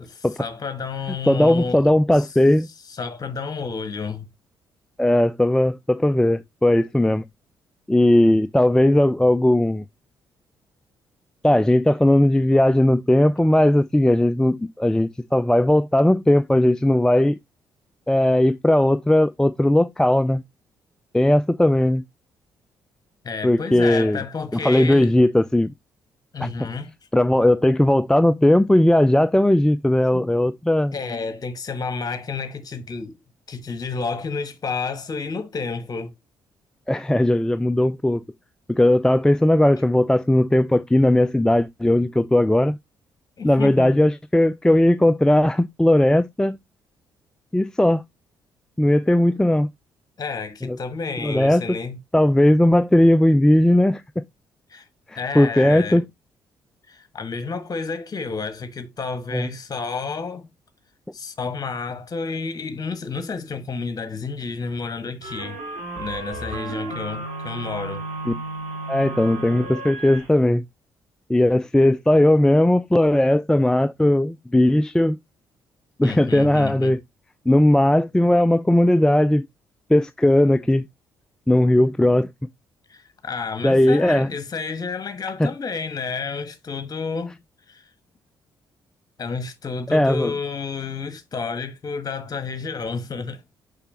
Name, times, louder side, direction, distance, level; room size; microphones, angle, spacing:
voice 1, 0.4-2.3 2.9-4.3 23.2-25.1 26.3-26.9 27.3-27.5 30.1-30.5 30.9-33.2 33.5-36.1 43.4-44.0 50.2-52.0 54.7-54.9 55.1-56.0 56.9-60.5 61.1-65.6 66.0-68.0 76.0-77.0 82.9-87.4 87.7-87.8 89.2-93.4, left 4 dB, 35° left, 1.5 m, -30 dB
voice 2, 1.3-2.7 5.0-7.2 7.9-9.8 11.4-17.4 18.1-20.4 21.1-22.0 23.4-24.2 24.6-25.7 26.4-26.5 27.1-30.9 36.9-38.2 38.7-42.8 43.4-46.6 47.5-48.0 48.8-49.7 50.6-50.8 51.2-51.6 52.1-54.2 55.1-56.0 59.3-59.5 68.3-68.4 68.9-70.6 71.3-75.2 76.0-77.0 77.5-79.5 79.9-80.9 81.5-82.3 83.6-84.3 85.4-85.5 89.9-90.4, left 1 dB, 5° left, 0.4 m, -18 dB
sound 1, 65.2-70.3, right 2 dB, 65° right, 2.6 m, -33 dB
6.7 x 5.5 x 2.8 m
figure-of-eight pair, 40°, 11 cm